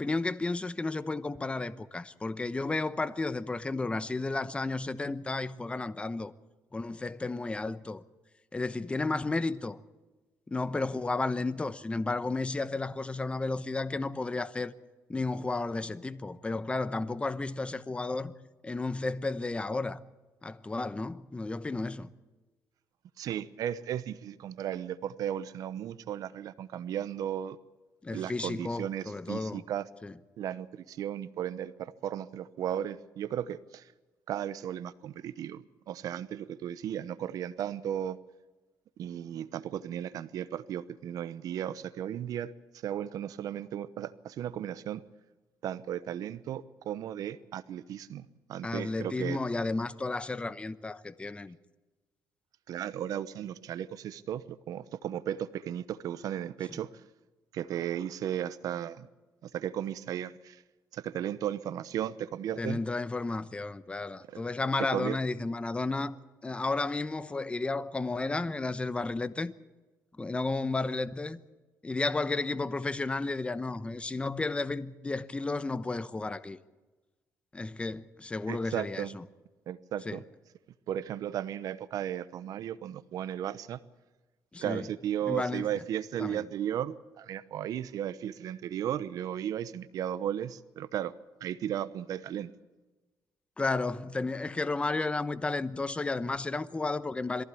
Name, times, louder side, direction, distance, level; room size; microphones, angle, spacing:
voice 1, 0.0-6.3 6.7-8.0 8.5-9.8 10.5-14.7 15.1-18.3 18.6-20.0 20.4-22.1 28.0-29.6 30.0-30.1 48.6-51.6 62.6-66.2 66.4-69.5 70.2-71.4 71.8-76.6 77.5-79.2 80.0-80.2 84.5-84.9 85.3-85.7 86.2-86.4 93.6-97.4, left 3 dB, 20° left, 0.9 m, -32 dB
voice 2, 23.2-27.6 28.1-29.9 30.4-33.9 34.3-38.2 39.0-42.5 42.8-45.0 45.6-49.4 52.7-56.9 57.5-59.1 59.4-60.6 60.9-62.8 64.3-64.4 64.9-65.2 78.5-79.1 79.7-80.2 80.9-83.8 84.6-91.1 91.4-92.5, right 10 dB, 75° right, 0.9 m, -35 dB
22.0 x 15.0 x 8.5 m
cardioid pair, 100°, 6 cm